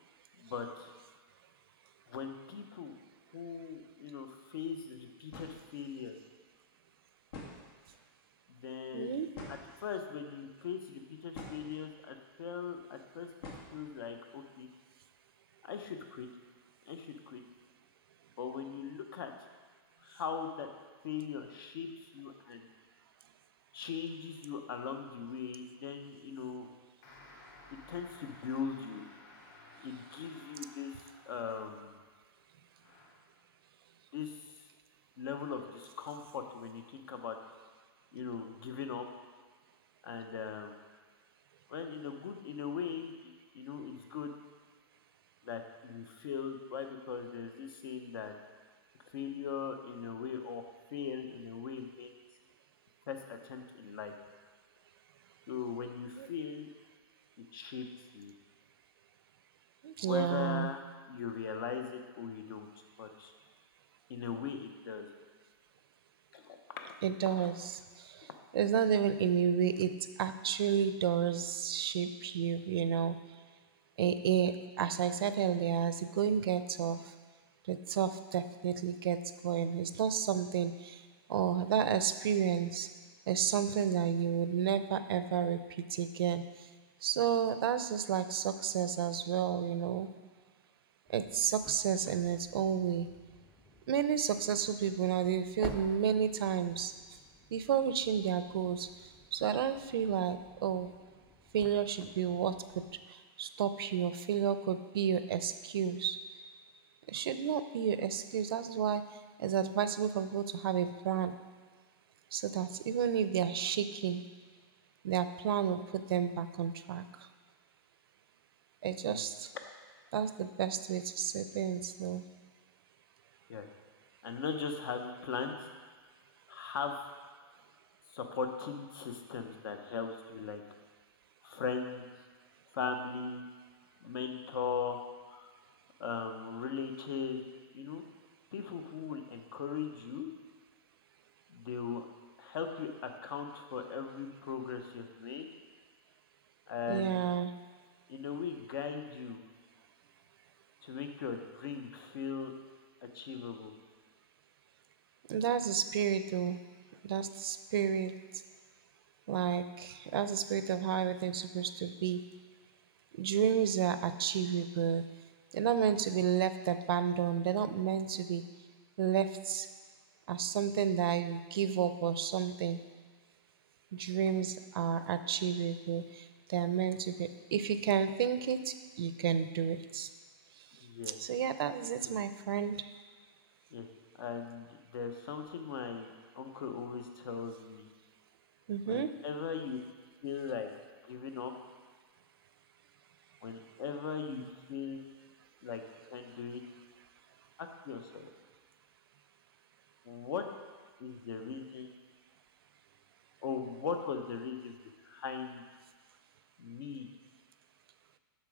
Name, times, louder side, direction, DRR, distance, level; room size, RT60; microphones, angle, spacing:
voice 1, 0.4-0.9 2.1-2.9 3.3-6.2 8.5-14.7 15.6-16.3 16.9-17.4 18.4-19.3 20.0-20.7 21.0-22.7 23.7-26.7 27.7-29.0 29.8-32.0 34.1-34.4 35.2-37.4 38.1-39.1 40.0-40.7 41.7-44.3 45.4-48.3 49.1-50.6 50.9-52.1 53.1-54.1 55.5-56.7 57.5-57.9 58.1-58.3 60.0-60.8 61.1-62.7 63.0-63.3 64.1-65.1 66.3-67.0 67.3-67.5 119.1-119.3 123.5-123.7 124.2-125.6 126.5-127.0 128.1-130.6 131.4-132.0 132.7-133.4 134.0-135.0 135.3-135.5 136.0-137.4 137.7-138.0 138.5-140.3 141.5-142.1 142.4-145.5 146.7-147.3 148.1-149.4 150.8-152.5 153.0-153.7 180.8-181.2 182.0-182.2 183.7-183.9 184.1-187.9 188.9-189.8 190.2-190.7 191.0-191.5 193.4-195.0 195.6-196.6 197.6-198.3 200.0-200.4 201.0-201.9 203.4-204.7 205.0-205.6 206.6-207.1, left 6 dB, 65° left, 6 dB, 1.0 m, -39 dB
sound 1, 4.9-5.0 5.2-5.7 6.9-7.0 7.3-8.1 9.3-10.1 10.9-11.8 13.4-14.0, left 2 dB, 85° left, 2.4 m, -47 dB
voice 2, 8.9-9.3 56.2-56.3 59.8-60.7 67.0-67.6 68.0-68.3 68.5-73.2 74.0-77.1 77.7-79.2 79.4-81.0 81.3-82.9 83.3-85.6 85.9-86.4 87.0-90.1 91.1-93.1 93.9-96.9 97.5-98.9 99.3-100.9 101.5-102.5 103.1-106.2 107.1-109.0 109.4-111.4 112.3-114.2 115.0-117.0 118.8-119.5 120.1-122.2 146.9-147.5 155.3-156.6 157.0-158.1 159.3-162.2 163.1-165.0 165.5-168.4 169.0-169.7 170.3-172.8 173.9-180.1 181.2-182.9 188.7-189.1, right 8 dB, 75° right, 12 dB, 0.6 m, -31 dB
sound 2, 27.0-32.1 32.8-33.3, left 2 dB, 40° left, 2.6 m, -57 dB
sound 3, 91.1-103.1, left 1 dB, 5° left, 0.4 m, -53 dB
7.3 x 6.3 x 4.9 m, 1.6 s
supercardioid pair, 165°, 12 cm